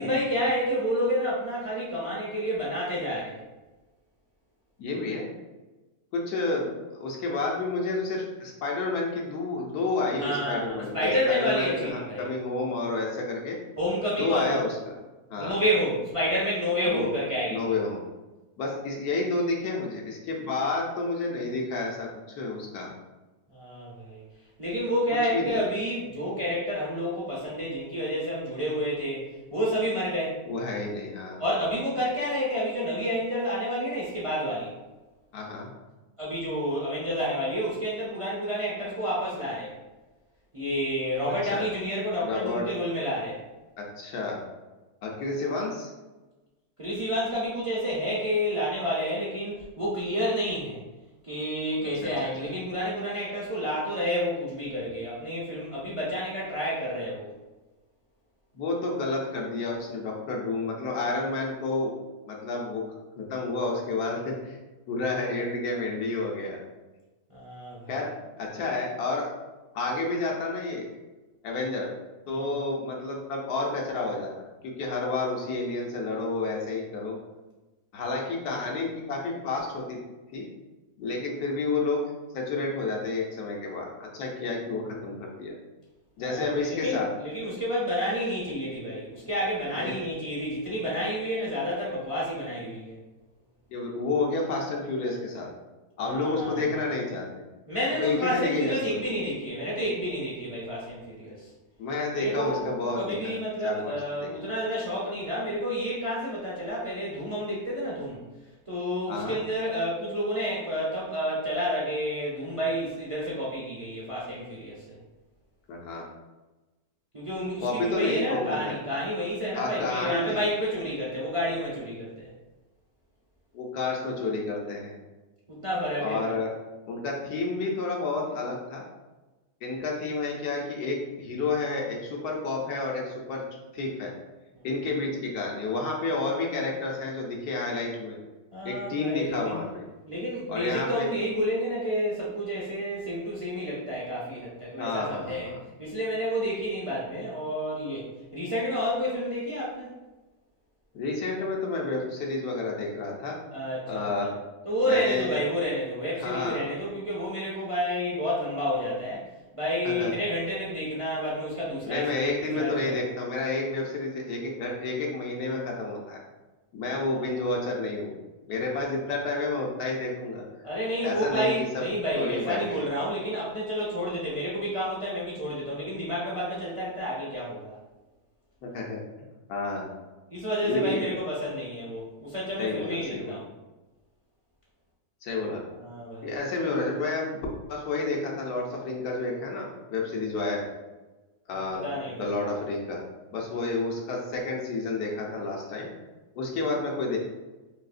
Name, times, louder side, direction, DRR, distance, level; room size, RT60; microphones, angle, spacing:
voice 1, 0.0-3.4 10.2-10.6 10.9-12.3 13.8-14.6 15.4-17.7 23.5-24.2 24.6-30.4 31.4-34.7 36.2-39.7 40.5-43.4 46.8-50.8 51.2-57.3 67.3-68.1 72.3-72.5 78.4-78.6 86.2-93.0 96.0-96.6 97.7-101.5 102.2-108.2 108.7-115.0 117.1-122.3 125.5-126.3 134.6-134.7 138.5-139.7 140.0-145.5 145.8-149.9 153.5-154.3 154.6-159.2 159.5-163.0 170.6-177.8 180.3-183.4 185.8-186.3 191.5-192.3, equal, 50° right, -6 dB, 0.4 m, -30 dB
voice 2, 4.8-5.3 6.1-13.6 14.2-14.8 15.3-15.6 16.9-17.1 17.5-18.0 18.6-22.9 25.3-25.6 30.5-31.4 35.3-35.7 41.4-41.7 42.2-42.7 43.8-44.4 45.0-45.9 52.0-52.1 58.5-61.9 62.2-64.6 64.9-66.6 67.9-69.3 69.7-70.8 71.4-71.9 72.3-77.2 77.9-80.0 80.3-80.4 81.0-82.0 82.3-85.5 86.2-87.1 89.7-89.9 93.7-95.5 96.0-97.4 97.9-99.0 101.8-103.3 103.6-104.3 109.1-109.4 115.7-116.1 117.6-118.8 119.5-120.4 123.5-124.9 126.0-126.5 126.9-128.8 129.6-133.4 133.7-134.1 134.6-138.2 138.6-139.8 140.5-141.1 144.8-145.6 150.9-153.4 153.9-154.4 154.8-155.4 156.2-156.7 159.8-160.1 161.8-166.2 166.7-170.4 171.0-171.8 172.2-172.8 178.6-179.9 180.6-181.1 182.6-183.4 185.2-185.6 186.2-190.7 191.5-193.0 193.3-195.9 196.4-197.2, left 3 dB, 80° left, -1 dB, 1.2 m, -30 dB
3.9 x 2.7 x 2.4 m, 1.1 s
omnidirectional pair, 1.6 m